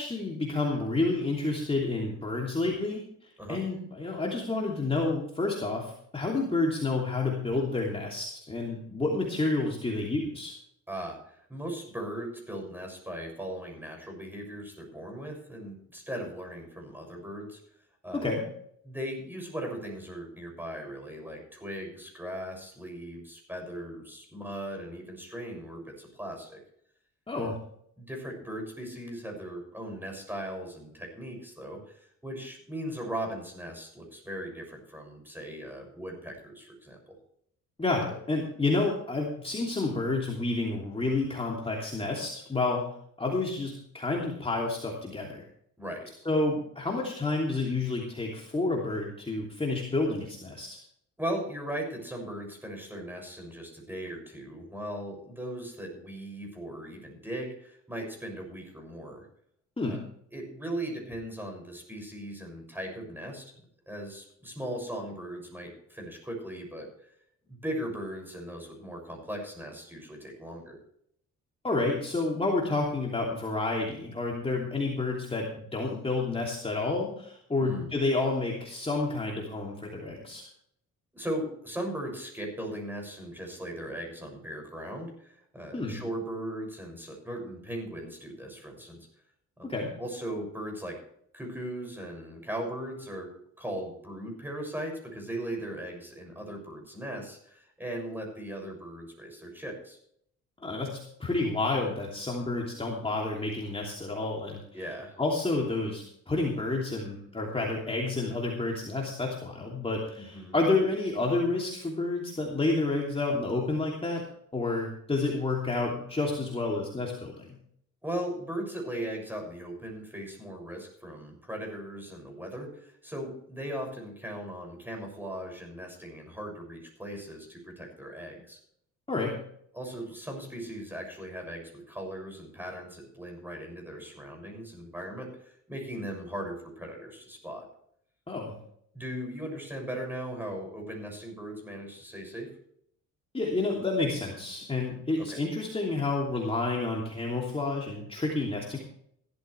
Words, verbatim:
actually become really interested in birds lately, Uh-huh. and you know, I just wanted to know first off, how do birds know how to build their nests, and what materials do they use? Uh, most birds build nests by following natural behaviors they're born with instead of learning from other birds. Uh, Okay, they use whatever things are nearby, really, like twigs, grass, leaves, feathers, mud, and even string or bits of plastic. Uh, oh, Different bird species have their own nest styles and techniques, though, which means a robin's nest looks very different from, say, uh, woodpeckers, for example. got it. And you know, I've seen some birds weaving really complex nests, while others just kind of pile stuff together. Right. So, how much time does it usually take for a bird to finish building its nest? Well, you're right that some birds finish their nests in just a day or two, while those that weave or even dig might spend a week or more. Uh, Hmm. it really depends on the species and type of nest, as small songbirds might finish quickly, but bigger birds and those with more complex nests usually take longer. All right, so while we're talking about variety, are there any birds that don't build nests at all, or Hmm. do they all make some kind of home for their eggs? So some birds skip building nests and just lay their eggs on bare ground. Uh, Hmm, shorebirds and certain penguins do this, for instance. Um, okay. Also, birds like cuckoos and cowbirds are called brood parasites because they lay their eggs in other birds' nests and let the other birds raise their chicks. Uh, that's pretty wild that some birds don't bother making nests at all. And Yeah. also, those putting birds in, or rather, eggs in other birds' nests, that's wild. But are hmm there any other risks for birds that lay their eggs out in the open like that? Or does it work out just as well as nest building? Well, birds that lay eggs out in the open face more risk from predators and the weather, so they often count on camouflage and nesting in hard to reach places to protect their eggs. All right. Uh, Also, some species actually have eggs with colors and patterns that blend right into their surroundings and environment, making them harder for predators to spot. Oh. Do you understand better now how open nesting birds manage to stay safe? Yeah, you know, that makes sense. And it's Okay. interesting how relying on camouflage and tricky nesting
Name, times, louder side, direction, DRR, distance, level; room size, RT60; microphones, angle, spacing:
voice 1, 0.0-10.5 18.1-18.4 27.3-27.6 37.8-42.9 43.2-45.4 46.2-50.8 59.8-60.0 71.6-80.4 85.7-86.0 89.6-89.9 100.6-104.6 105.2-114.2 114.5-117.6 129.1-129.4 138.3-138.6 143.3-148.8, left 3 dB, 20° left, -2 dB, 3.0 m, -30 dB
voice 2, 10.9-17.6 18.0-18.2 18.8-26.6 27.4-27.5 28.0-37.2 45.8-46.1 51.2-59.3 59.9-60.0 60.3-63.5 63.9-66.9 67.5-70.8 77.6-77.9 81.1-89.1 90.0-91.0 91.3-93.3 93.6-100.0 104.7-105.2 110.3-110.6 118.0-128.6 129.7-137.6 138.9-142.5 145.2-145.4, right 1 dB, 5° right, 2 dB, 6.6 m, -38 dB
16.0 x 13.0 x 3.3 m, 0.68 s
cardioid pair, 90°, 30 cm